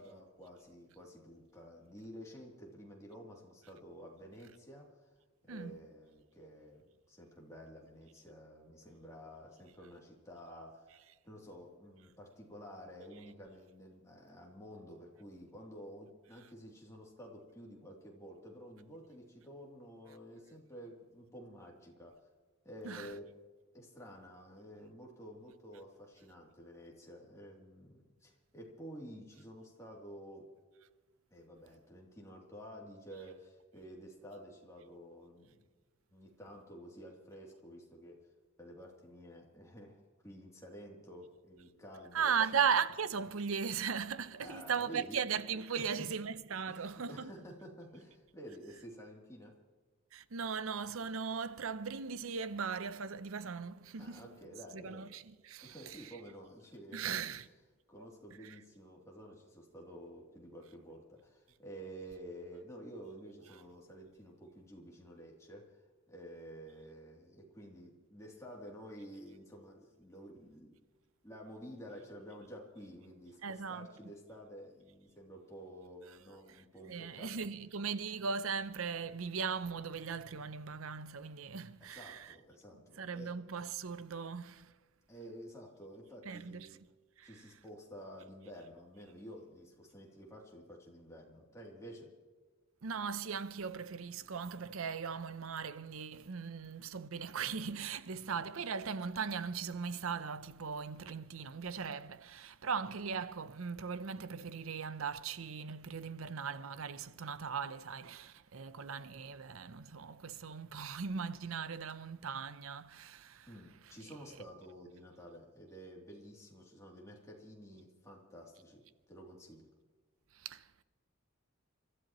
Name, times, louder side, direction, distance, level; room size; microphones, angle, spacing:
voice 1, 0.0-5.0 5.4-22.2 22.6-23.3 23.7-30.5 31.3-35.7 36.1-38.3 38.6-42.3 44.4-45.2 45.7-46.1 46.7-49.6 54.0-55.2 55.6-57.4 57.9-65.8 66.1-70.8 71.2-77.4 81.8-83.4 85.1-86.8 87.2-92.2 113.5-119.7, equal, 15° left, 2.9 m, -51 dB
voice 2, 5.5-5.8 22.8-23.1 42.1-47.3 50.1-54.2 54.7-56.1 56.9-57.5 58.0-58.1 58.4-58.5 73.4-73.9 76.9-82.3 83.0-84.7 86.2-86.7 87.2-87.3 92.8-113.5 120.3-120.8, right 6 dB, 70° right, 0.6 m, -38 dB
29.5 x 13.0 x 3.1 m
head